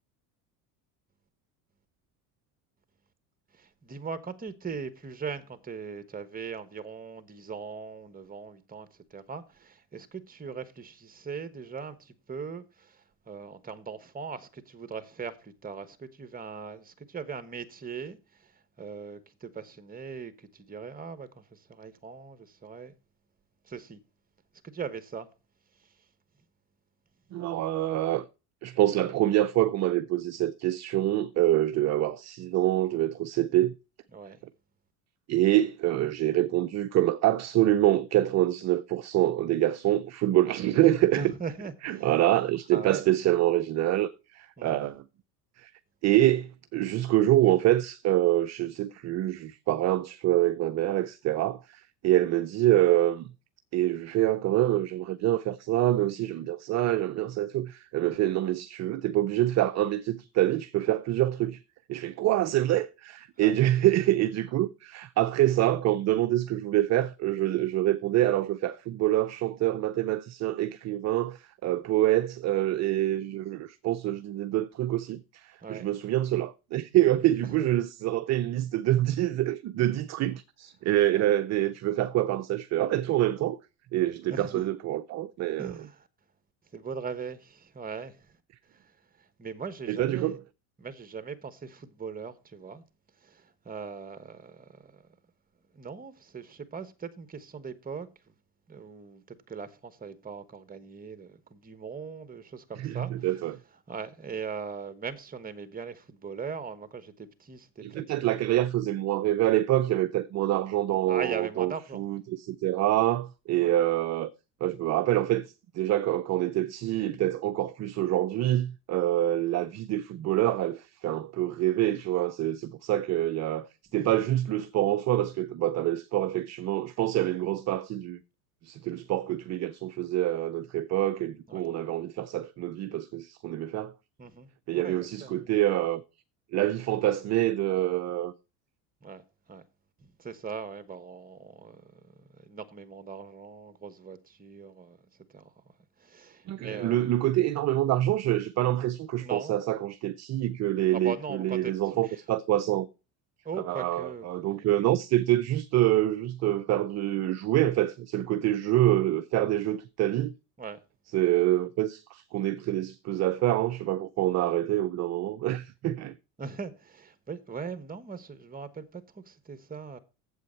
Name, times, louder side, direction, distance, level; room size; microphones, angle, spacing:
voice 1, 3.6-18.5 18.8-22.9 23.6-24.0 24.6-25.3 34.1-34.4 41.1-42.5 42.7-43.0 44.6-44.8 58.1-58.2 63.4-63.7 75.6-75.9 77.4-77.7 81.1-81.2 84.3-84.7 85.6-86.1 86.7-88.4 88.7-88.8 89.2-90.4 90.8-92.8 93.2-95.0 95.7-98.1 98.7-103.3 103.9-108.3 111.1-112.0 113.6-113.7 124.0-124.2 131.5-131.7 134.2-135.5 139.0-139.2 139.5-139.6 140.2-145.0 145.3-145.5 146.0-147.0 149.2-149.5 150.9-151.7 152.0-152.2 153.4-154.3 154.6-154.7 160.6-160.8 166.4-170.0, right 5 dB, 20° right, 1.3 m, -40 dB
voice 2, 27.3-28.3 28.6-33.7 35.3-41.3 41.8-45.0 45.6-45.7 46.0-53.3 53.7-61.6 61.9-83.6 83.9-85.7 89.9-90.4 102.8-103.6 107.8-114.3 114.6-115.5 115.7-123.7 123.9-128.2 128.6-133.9 134.7-136.0 136.5-138.3 146.5-152.9 153.6-160.3 161.1-166.1, right 14 dB, 35° right, 0.5 m, -26 dB
8.3 x 7.8 x 4.5 m
supercardioid pair, 95°, 48 cm